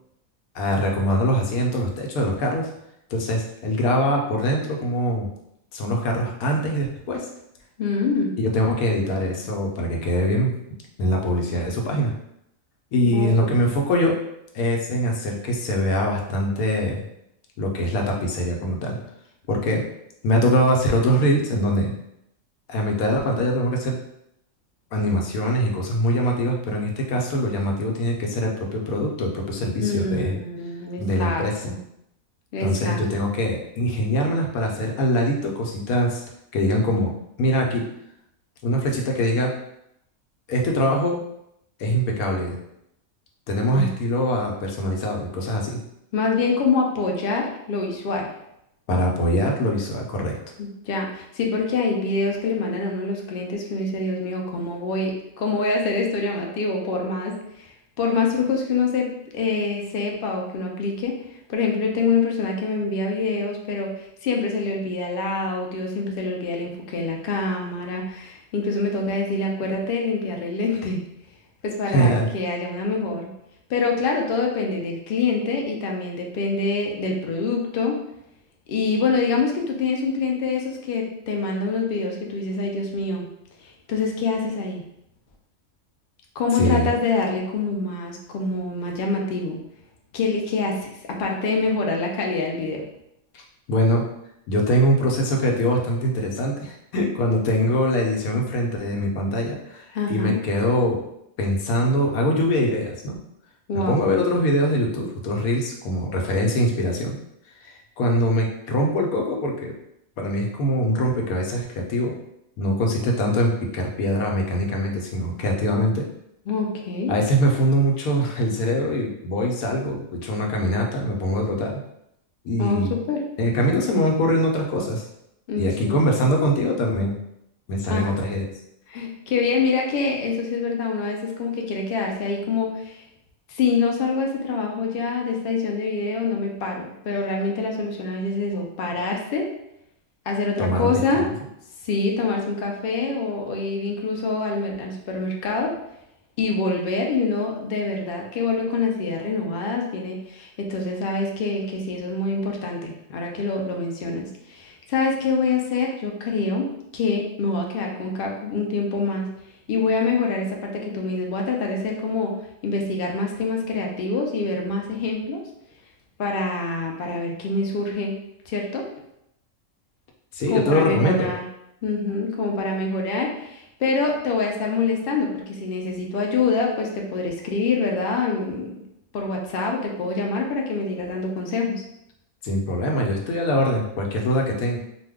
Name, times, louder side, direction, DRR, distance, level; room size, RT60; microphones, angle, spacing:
voice 1, 0.5-2.7 3.1-5.3 5.7-7.3 8.4-10.5 11.0-12.1 12.9-14.2 14.5-17.0 17.6-19.0 19.5-19.8 20.2-21.9 22.7-24.0 24.9-30.3 31.0-31.7 32.6-36.2 36.5-37.1 37.4-37.8 38.6-39.5 40.5-41.2 41.8-42.6 43.5-45.8 48.9-50.4 71.9-72.3 86.6-86.9 93.3-93.4 93.7-94.0 94.5-101.0 101.4-103.2 103.9-107.2 107.6-109.7 110.2-112.2 112.6-116.0 117.1-121.8 122.4-123.0 123.4-125.1 125.6-127.2 127.7-128.4 140.6-141.3 170.3-171.3 182.4-184.8, equal, 90° left, 1 dB, 1.1 m, -23 dB
voice 2, 7.8-8.3 13.1-13.3 29.8-31.8 32.5-33.0 43.7-43.9 46.1-48.3 50.6-57.7 58.0-61.2 61.5-71.0 71.6-73.3 73.7-78.0 78.7-83.3 83.6-84.8 86.4-89.6 90.1-90.8 91.0-92.8 99.9-100.4 103.7-104.0 116.5-117.1 122.6-123.2 125.5-125.7 127.9-128.1 128.9-133.0 133.5-139.5 140.3-141.3 141.8-145.7 146.4-159.3 159.7-162.3 162.6-165.4 166.2-168.2 168.5-168.9 170.5-171.4 171.8-178.7 179.1-181.8, left 4 dB, 65° left, 1 dB, 0.6 m, -25 dB
2.5 x 2.2 x 3.4 m, 0.79 s
omnidirectional pair, 1.5 m